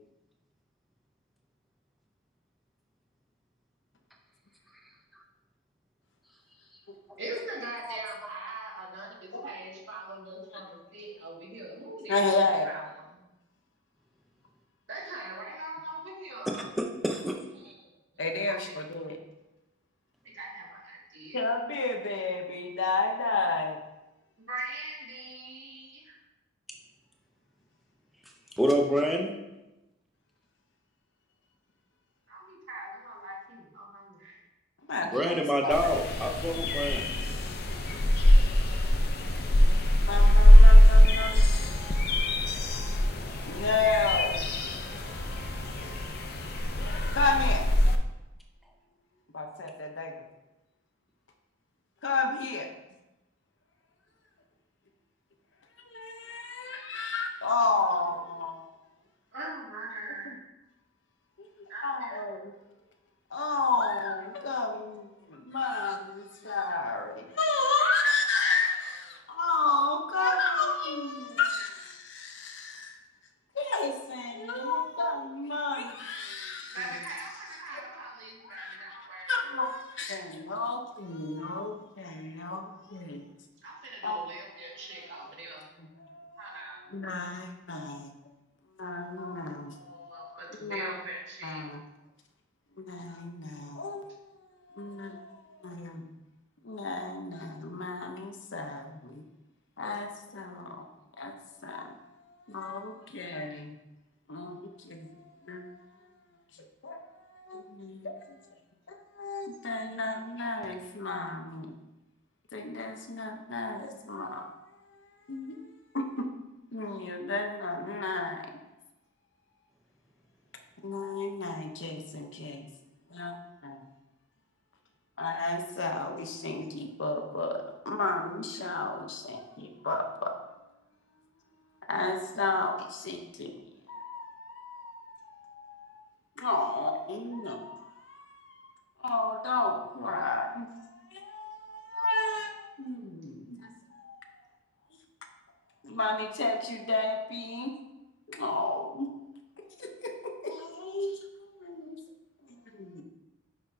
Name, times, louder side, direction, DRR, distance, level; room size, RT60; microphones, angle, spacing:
voice 1, 7.2-12.2 12.6-12.8 13.1-13.2 14.9-16.7 17.6-17.9 18.4-18.7 20.3-21.4 24.4-26.2 32.3-34.4 59.3-60.4 61.7-62.3 67.8-68.6 76.7-79.4 83.6-85.7 86.4-86.9 89.8-91.7, right 2 dB, 70° right, -4 dB, 2.2 m, -41 dB
voice 2, 12.1-12.7 18.2-19.2 21.3-23.8 34.8-35.8 37.7-37.8 40.1-41.4 43.4-44.4 47.1-47.7 49.3-50.1 52.0-52.7 55.9-58.6 61.8-62.5 63.3-73.0 73.5-77.0 77.7-77.9 78.4-83.3 84.0-84.4 84.9-85.2 85.8-86.5 86.8-88.1 88.8-90.9 91.4-91.8 92.8-96.1 96.6-99.2 99.8-100.8 101.2-101.3 101.6-103.7 104.3-105.9 106.8-108.4 108.9-111.7 112.5-114.5 115.3-115.6 115.9-116.3 116.7-118.5 120.8-122.7 123.1-123.9 125.2-130.3 131.9-133.5 133.9-136.0 136.4-138.7 139.0-144.2 145.8-147.7 148.3-149.1 149.6-152.0 152.5-153.0, left 3 dB, 75° left, 4 dB, 0.9 m, -32 dB
voice 3, 16.8-17.4 28.6-29.3 35.1-37.1, equal, ahead, 0 dB, 0.7 m, -27 dB
sound 1, 35.7-48.0, left 1 dB, 50° left, 0.6 m, -21 dB
sound 2, 41.1-47.7, right 1 dB, 85° right, 2.9 m, -49 dB
10.0 x 6.0 x 2.8 m, 0.98 s
head